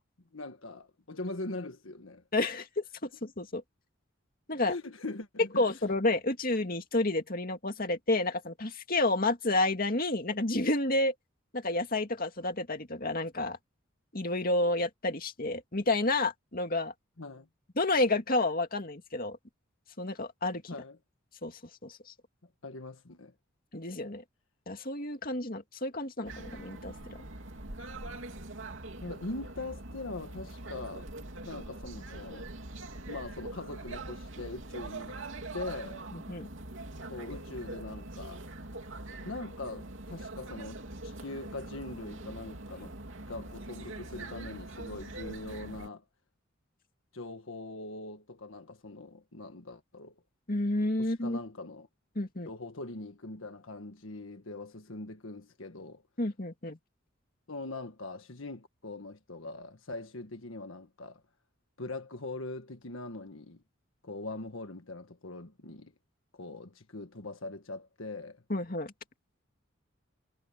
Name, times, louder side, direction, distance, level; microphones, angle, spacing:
voice 1, 0.3-2.2 4.5-5.6 17.2-17.5 20.7-21.0 22.6-23.3 29.0-31.1 31.4-32.5 33.1-35.2 35.5-36.1 37.1-38.4 39.2-43.0 43.3-46.0 47.1-50.1 51.0-51.9 52.4-56.0 57.5-61.2 61.8-63.6 64.0-65.9 66.3-68.4, left 2 dB, 80° left, 1.5 m, -42 dB
voice 2, 2.3-3.6 4.5-4.8 5.6-11.1 11.5-13.6 14.1-16.9 17.8-19.4 20.0-20.6 21.4-22.0 23.7-24.2 24.7-26.9 36.1-36.5 50.5-51.4 52.2-52.5 56.2-56.8 68.5-68.9, left 2 dB, 45° left, 2.4 m, -30 dB
sound 1, 26.2-45.9, right 2 dB, 70° right, 2.9 m, -43 dB
head